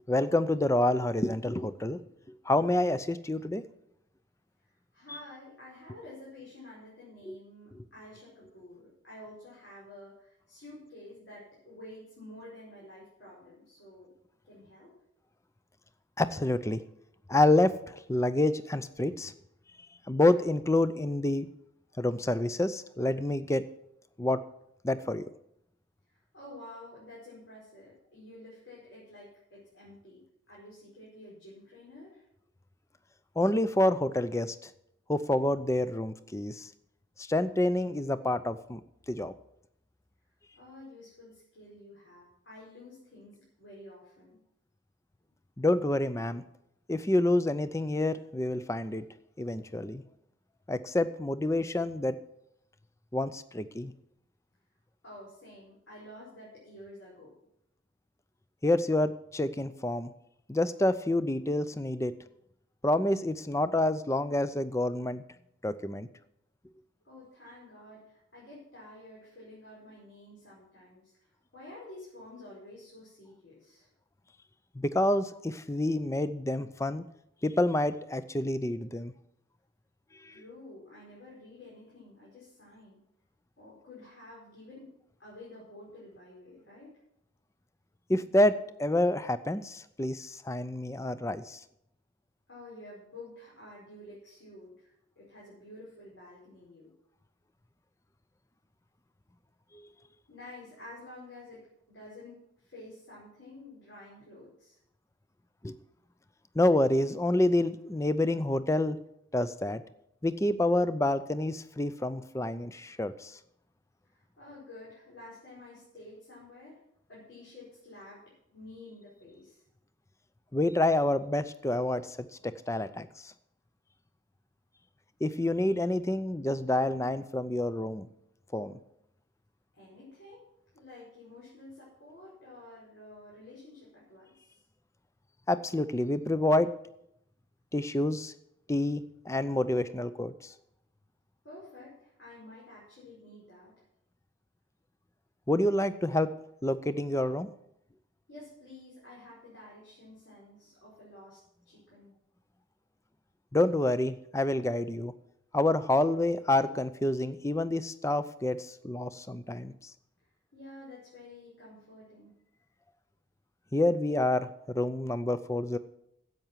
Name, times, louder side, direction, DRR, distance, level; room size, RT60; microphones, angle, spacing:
voice 1, 0.1-2.0 2.5-3.6 5.1-5.2 7.3-7.4 16.2-16.8 17.3-19.3 20.1-21.5 22.0-23.6 24.2-24.4 24.8-25.2 33.4-34.7 35.1-36.7 37.2-38.8 39.1-39.3 45.6-46.4 46.9-49.0 49.4-50.0 50.7-52.2 53.1-53.9 58.6-60.1 60.5-62.1 62.8-65.2 65.6-66.1 74.8-77.0 77.4-79.1 80.2-80.3 88.1-91.6 105.6-105.7 106.6-109.0 109.3-109.8 110.2-113.3 120.5-122.2 122.7-123.3 125.2-128.1 128.5-128.8 135.5-136.7 137.7-138.3 138.7-140.5 145.5-146.3 146.6-147.5 153.5-155.1 155.5-159.9 163.7-165.8, left 1 dB, 15° left, 13 dB, 0.5 m, -28 dB
voice 2, 4.9-14.1 14.5-14.9 26.1-30.2 30.5-32.2 40.5-44.4 55.0-57.3 67.0-73.9 80.3-83.0 83.6-84.9 85.2-86.9 92.5-96.9 100.3-104.8 114.1-116.8 117.1-118.2 118.5-119.6 129.7-130.5 130.7-134.4 141.4-143.7 148.3-152.1 160.2-160.3 160.5-162.3, left 1 dB, 70° left, -7 dB, 5.1 m, -50 dB
10.5 x 8.0 x 7.5 m, 0.78 s
head